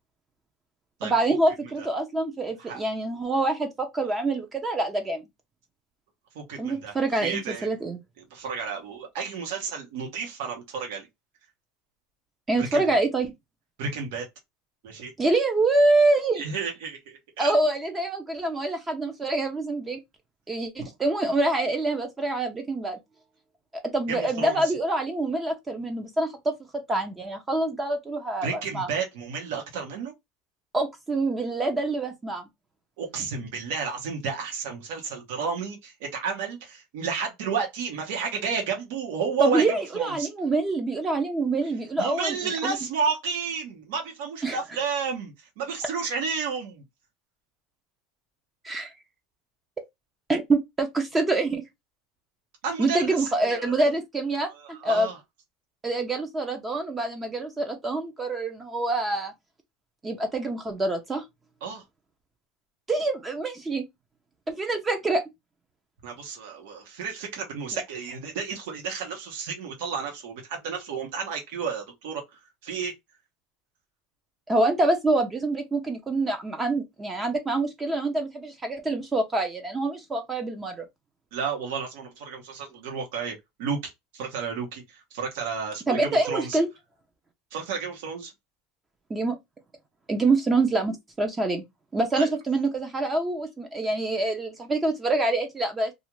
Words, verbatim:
طيب وبعدين هو فكِّك من ده. فكرته أصلًا في في يعني إن هو واحد فكّر وعمل وكده، لأ ده جامد. فكِّك طَب من أنت ده، بتتفرّج على إيه، في ده مسلسلات إيه؟ باتفرّج على و أي مسلسل نضيف أنا باتفرّج عليه. يعني Breaking بتتفرّج على Bad إيه طيب؟ Breaking Bad ماشي. يا لهوي! هو ليه دايمًا كل لمّا أقول لحد أنا باتفرّج على Prison Break يشتموا يقوم رايح قايل لي أنا باتفرّج على Breaking Bad. أ طَب Game of ده بقى Thrones بيقولوا عليه مُمِل أكتر منّه، بس أنا حاطاه في الخطة عندي، يعني هاخلّص ده على طول وه Breaking وأسمعه. Bad مُمِل أكتر منّه؟ أقسم بالله ده اللي باسمعه. أقسم بالله العظيم ده أحسن مسلسل درامي اتعمل لحد دلوقتي، ما في حاجة جاية جنبه هو طَب ولا ليه Game of بيقولوا عليه Thrones. مُمِل، بيقولوا عليه مُمِل، بيقولوا أول مُمِل الأول لناس مُعاقين، ما بيفهموش في الأفلام، ما بيغسلوش عينيهم. طَب قصته إيه؟ عن بتاجر مُدرّس مخ آآ مُدرّس كيميا آآ آه. آآ جاله سرطان وبعد ما جاله سرطان قرر إن هو يبقى تاجر مخدرات صح؟ آه. طيب ماشي، فين الفكرة؟ أنا بُص و فين الفكرة بإنه يسج ي د يدخل يدخّل نَفْسه السجن ويطلّع نَفْسه، هو بيتحدى نَفْسه، هو امتحان I Q يا دكتورة، في إيه؟ هو أنت بس هو Prison Break ممكن يكون م عن يعني عندك معاه مشكلة لو أنت ما بتحبش الحاجات اللي مش واقعية، لإن هو مش واقعي بالمرّة. لا والله العظيم أنا باتفرّج على مسلسلات غير واقعية، Loki اتفرّجت على Loki، اتفرّجت على اسمه طَب إيه Game أنت of إيه Thrones. مشكل اتفرّجت على Game of Thrones؟ Game of Game of Thrones لأ ما اتفرّجتش عليه، بس أنا طيب. شُفت منّه كذا حلقة وسم يعني ال صاحبتي كانت بتتفرّج عليه قالت لي: "لأ بلاش."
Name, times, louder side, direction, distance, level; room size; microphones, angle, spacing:
voice 1, 1.0-5.2 6.6-8.0 12.5-13.3 15.2-16.4 17.4-20.0 20.5-23.0 23.9-28.9 30.7-32.5 39.4-42.8 44.4-44.6 48.6-48.9 50.3-51.6 52.8-55.1 55.8-59.3 60.0-61.2 62.9-63.8 64.5-65.2 67.7-67.8 74.5-80.8 85.9-86.7 89.1-89.4 90.1-91.6 91.9-95.9, right 2 dB, 15° right, 0.5 m, -26 dB
voice 2, 6.3-7.7 8.3-11.1 12.6-13.0 13.8-14.3 14.8-15.1 16.3-17.5 24.1-24.7 28.4-30.1 33.0-40.3 42.0-46.8 52.6-53.7 54.6-55.2 61.6-61.8 66.0-72.2 72.6-72.9 81.3-86.6 87.5-88.3 92.2-92.3, right 5 dB, 75° right, 1.0 m, -31 dB
2.4 x 2.4 x 3.0 m
supercardioid pair, 150°, 0 cm